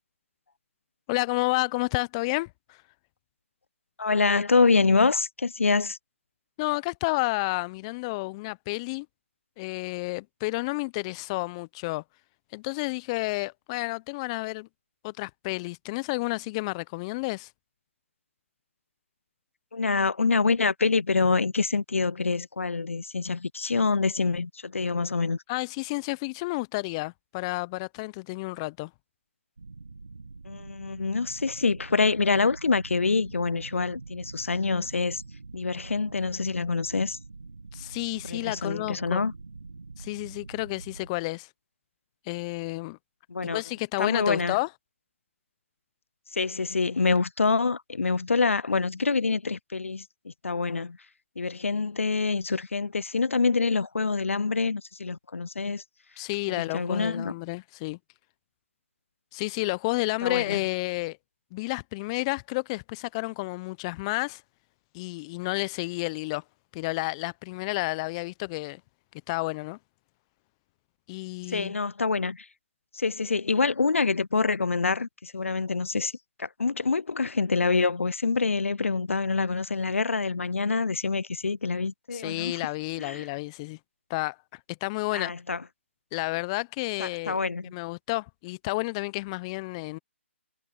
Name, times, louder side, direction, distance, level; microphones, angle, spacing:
voice 1, 1.1-2.8 6.6-9.1 9.6-12.0 12.5-14.7 15.0-17.5 25.5-28.9 37.7-39.2 40.0-41.5 42.3-43.0 43.5-44.7 56.2-58.0 59.3-61.2 61.5-64.4 64.9-66.4 66.7-68.8 69.3-69.8 71.1-71.7 82.1-83.8 84.1-85.3 86.1-87.4 87.7-90.0, left 24 dB, 25° left, 0.8 m, -31 dB
voice 2, 4.0-6.0 19.7-25.4 30.5-35.2 35.5-37.2 38.3-39.3 43.3-43.6 44.0-44.6 46.3-51.0 51.4-55.8 56.5-57.3 60.2-60.6 71.5-72.5 72.9-76.1 76.4-82.6 83.0-83.3 85.1-85.6 87.0-87.7, left 4 dB, 80° left, 0.5 m, -26 dB
sound 1, 29.6-41.1, right 3 dB, 75° right, 2.3 m, -45 dB
figure-of-eight pair, 140°, 7 cm